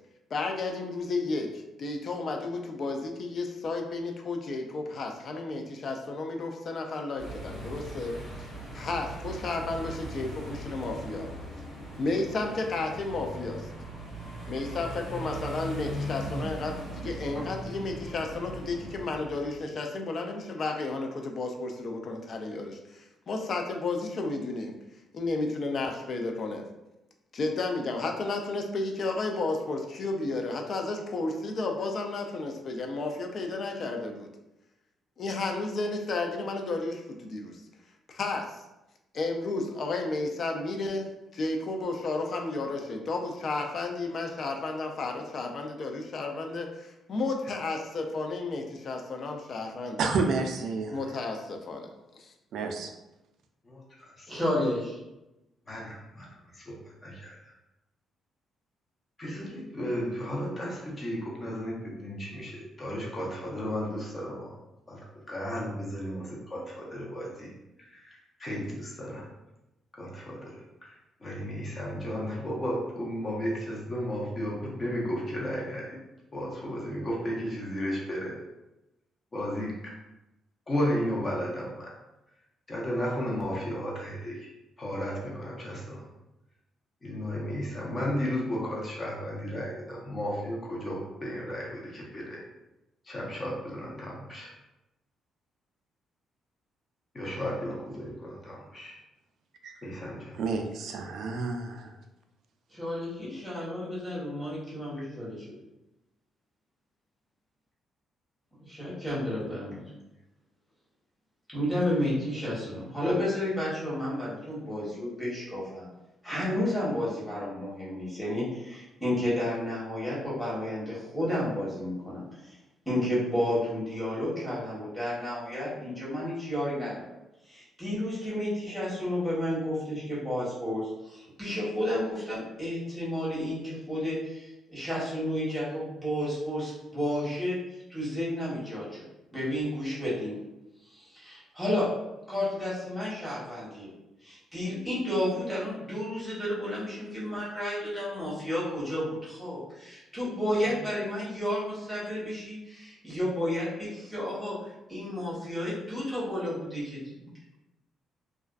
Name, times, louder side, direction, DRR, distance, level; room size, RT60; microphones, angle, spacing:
voice 1, 0.3-11.3 12.0-13.7 14.5-24.7 25.1-26.7 27.3-34.3 35.2-37.6 38.1-38.6 39.1-50.1 50.9-52.3, left 3 dB, 55° left, 3 dB, 0.4 m, -32 dB
sound 1, 7.2-19.6, right 1 dB, 85° left, 1.3 m, -39 dB
voice 2, 50.0-51.0 52.5-52.9 99.6-99.8 100.3-101.9, right 4 dB, 70° right, 4 dB, 0.3 m, -30 dB
voice 3, 53.6-54.3 55.7-56.3 56.5-57.5 59.2-64.5 64.9-67.5 67.8-69.3 69.9-76.0 76.3-78.4 79.3-79.9 80.7-81.9 82.7-84.5 84.8-86.1 87.0-92.4 93.0-94.5 97.1-99.0 99.8-100.4, equal, 30° left, -3 dB, 0.8 m, -34 dB
voice 4, 54.3-55.0 102.7-105.4 108.7-109.8 111.5-115.9 116.2-122.6 122.9-127.0 127.5-137.6 137.9-139.0 139.3-140.4 140.8-141.9 142.3-143.9 144.2-154.6 154.9-157.5, left 1 dB, 5° left, -9 dB, 1.1 m, -31 dB
2.4 x 2.2 x 2.3 m, 0.95 s
cardioid pair, 90°, 0 cm